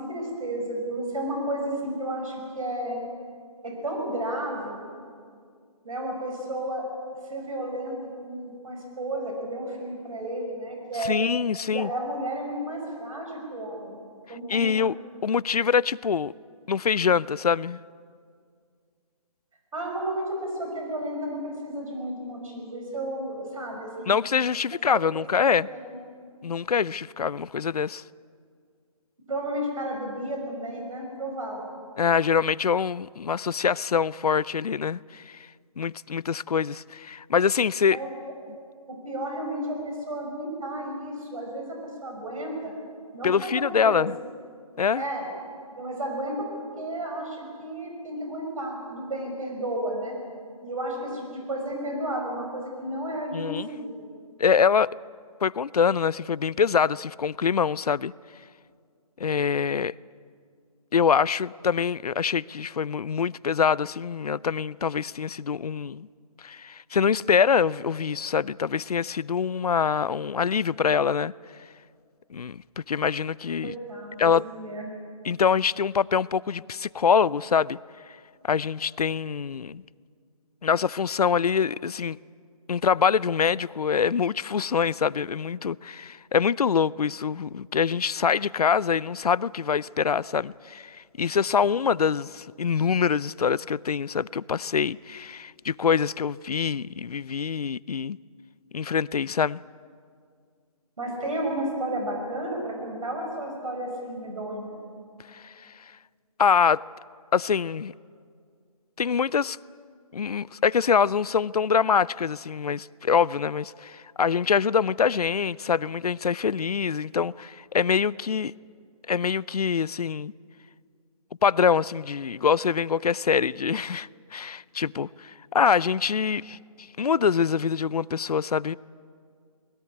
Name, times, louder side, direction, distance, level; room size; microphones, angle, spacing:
voice 1, 0.0-3.0 3.6-4.8 5.8-6.9 7.2-11.2 11.7-14.0 14.3-14.9 19.7-24.2 25.5-26.0 29.3-31.8 37.9-38.3 38.9-42.7 43.1-44.1 45.0-45.3 45.7-46.5 46.8-50.2 50.6-54.1 73.6-74.9 101.0-104.7, right 1 dB, 65° right, 5.7 m, -32 dB
voice 2, 11.0-11.9 14.5-14.9 15.2-16.3 16.7-17.8 24.1-25.7 26.4-28.0 32.0-35.4 35.8-38.0 43.2-44.1 44.8-45.0 53.3-53.7 54.4-54.9 55.4-58.1 59.2-59.9 60.9-66.1 66.4-71.3 72.3-72.6 72.9-73.7 74.2-74.4 75.2-77.8 78.4-79.8 80.6-82.2 82.7-98.2 98.7-99.6 105.3-105.5 106.4-106.8 107.3-107.9 109.0-109.6 110.1-118.5 119.1-120.3 121.4-126.6 127.0-128.8, left 6 dB, 80° left, 0.5 m, -24 dB
21.0 x 17.5 x 9.8 m
hypercardioid pair, 175°, 19 cm